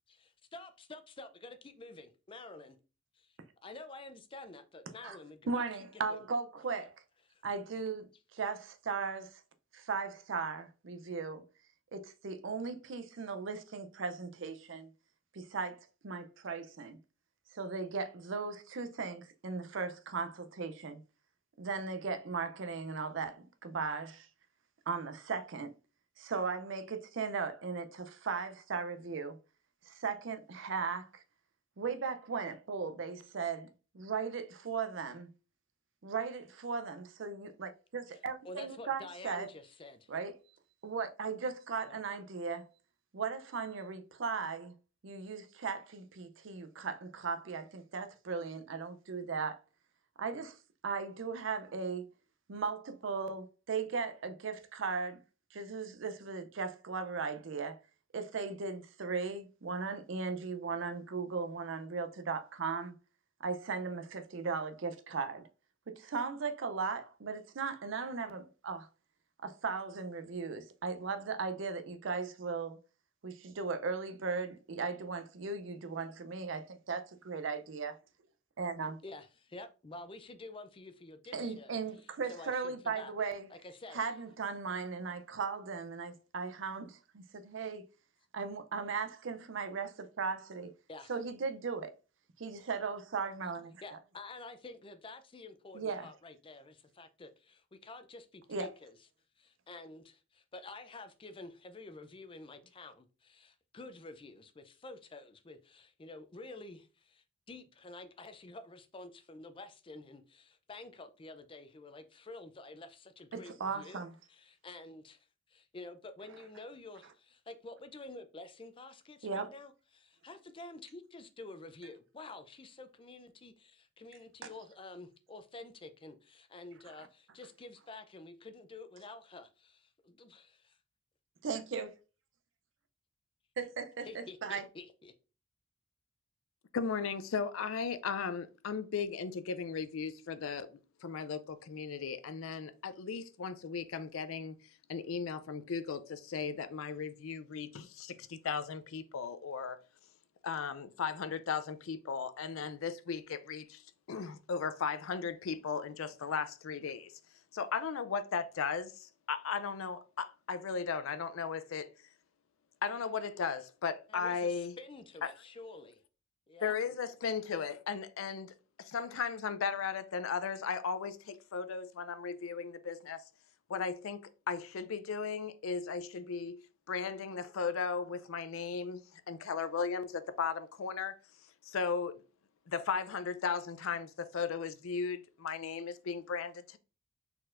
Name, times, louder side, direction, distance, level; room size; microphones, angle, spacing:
voice 1, 0.1-2.7 3.6-5.6 5.9-6.0 7.3-7.4 38.4-40.1 41.8-42.0 79.0-81.7 82.3-83.1 83.5-84.0 90.9-91.1 93.8-98.9 99.4-114.0 114.3-115.2 115.5-129.9 130.2-130.4 134.0-135.1 164.1-166.0 166.5-166.8, left 2 dB, 25° left, 0.4 m, -49 dB
voice 2, 5.5-7.0 7.4-8.1 8.3-9.4 9.7-11.4 11.9-14.9 15.3-17.0 17.5-21.0 21.6-24.3 24.9-25.7 26.2-29.4 29.9-31.2 31.8-35.3 36.0-39.5 40.1-40.4 40.8-42.7 43.1-44.7 45.0-49.6 50.2-50.6 50.8-52.1 52.5-55.2 55.5-57.8 58.1-62.9 63.4-65.5 65.9-68.9 69.4-72.8 73.2-78.0 78.6-79.0 81.3-83.5 83.9-87.8 88.3-90.7 91.1-91.9 92.4-94.0 95.7-96.1 98.5-98.7 113.3-114.1 119.2-119.5 124.4-124.5 131.4-131.9 133.6-134.6, right 5 dB, 65° right, 0.5 m, -37 dB
voice 3, 136.7-144.6 144.9-149.8 150.4-153.8 154.1-157.1 157.5-161.9 162.8-164.7 165.2-165.3 166.6-173.2 173.7-176.6 176.9-179.0 179.3-181.1 181.6-182.2 182.7-186.8, left 6 dB, 90° left, 0.5 m, -36 dB
4.3 x 4.1 x 2.5 m
head